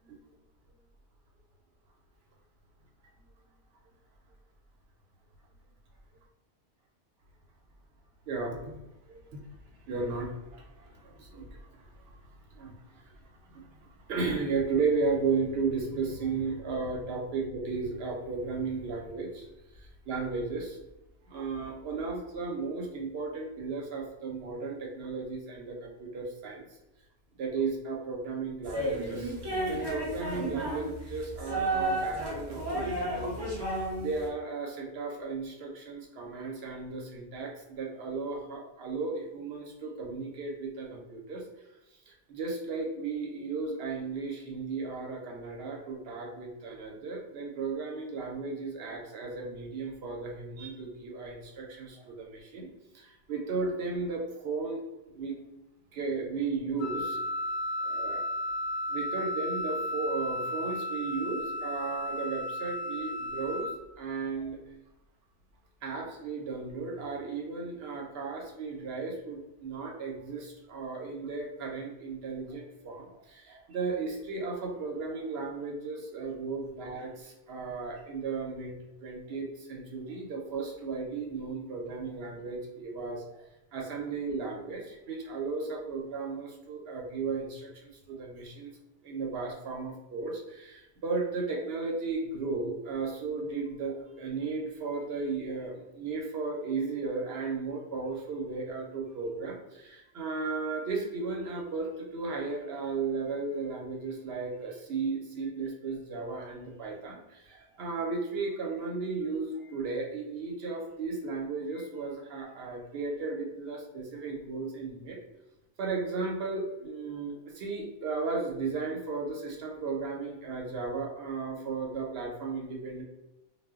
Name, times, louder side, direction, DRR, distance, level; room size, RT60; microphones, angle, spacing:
voice 1, 8.3-8.8 9.1-9.4 9.8-11.9 12.5-13.0 13.5-13.6 14.1-19.5 19.7-20.8 21.3-26.6 27.4-29.3 29.6-41.4 42.1-52.7 52.9-54.8 55.1-55.4 55.9-57.2 57.8-58.2 58.9-64.6 65.8-83.4 83.7-88.7 89.0-115.2 115.8-123.0, right 4 dB, 65° right, 0 dB, 0.8 m, -35 dB
sound 1, 28.6-34.3, right 1 dB, 30° right, 0.6 m, -32 dB
Wind instrument woodwind instrument, 56.8-63.7, left 1 dB, 65° left, 0.7 m, -34 dB
2.1 x 2.0 x 3.5 m, 0.98 s
omnidirectional pair, 1.2 m